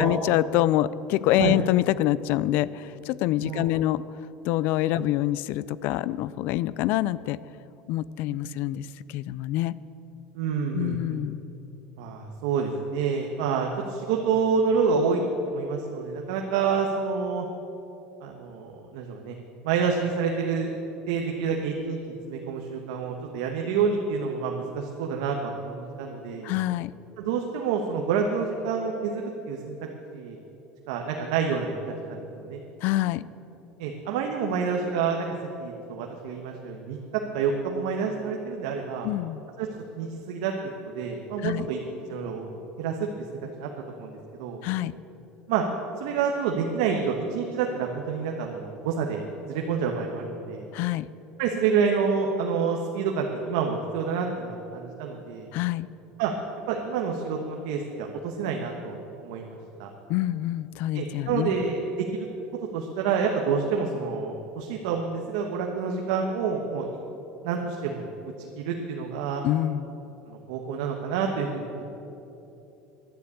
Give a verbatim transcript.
見ちゃうと、もう結構延々と見たくなっちゃうんで、ちょっと短めの動画を選ぶようにするとかの方がいいのかななんて思ったりもするんですけれどもね。ううん。ん。まあ、そうですね。まあ、ちょっと仕事の量が多いと思いますので、なかなかその、あの、なんでしょうね、前倒しにされてるで、できるだけいちにちに詰め込む習慣をちょっとやめるようにっていうのも、まあ、難しそうだなとは感じたので、はい。ま、どうしてもその娯楽の時間を削るっていう選択肢しかなんかないような気がしたんですよね。はい。ええ、あまりにも前倒しがなんかさっきちょっと私が言いましたように、みっかとかよっかも前倒しされてるんであれば、うん。ま、それはちょっと気にしすぎだっていうことで、ま、もうちょっとはい。いちにちの量を減らすっていう選択肢あったと思うんですけど、はい。まあ、それがちょっとできない以上、いちにちだったらほんとになんかもう誤差でずれ込んじゃう場合もあるので、やっはい。ぱりそれぐらいのあの、スピード感って今も必要だなっていうのを感じたので、はい。まあ、やっぱ今の仕事のペースでは落とせないなと思いました。うんうん、そうでええ、なのすよね。で、できることとしたら、やっぱどうしてもその、欲しいとは思うんですが、娯楽の時間をもう、いなんとしても打ち切るっていうのが、うん。あの、方法なのかなという風に感じました。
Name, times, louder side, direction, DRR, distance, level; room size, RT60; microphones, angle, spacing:
voice 1, 0.0-4.0 4.4-7.4 7.9-9.8 10.7-11.4 26.4-26.9 32.8-33.2 39.0-39.4 41.4-41.7 44.6-44.9 50.7-51.1 55.5-55.9 60.1-61.5 69.4-69.9, left 15 dB, 65° left, 19 dB, 0.4 m, -26 dB
voice 2, 10.3-11.2 12.0-17.4 18.2-19.4 19.6-20.7 21.1-22.0 22.3-26.5 27.2-29.7 30.1-30.4 30.9-32.2 32.5-32.6 33.8-35.3 35.6-37.0 37.3-39.1 39.6-40.5 40.9-41.8 42.1-43.1 43.6-44.6 45.5-45.6 46.0-50.7 51.4-55.5 56.2-56.3 56.7-59.9 60.9-61.8 62.1-62.3 62.7-66.9 67.4-68.1 68.4-69.4 70.2-71.8, right 5 dB, 85° right, 1 dB, 1.2 m, -28 dB
11.5 x 9.6 x 8.5 m, 2.9 s
cardioid pair, 135°, 4 cm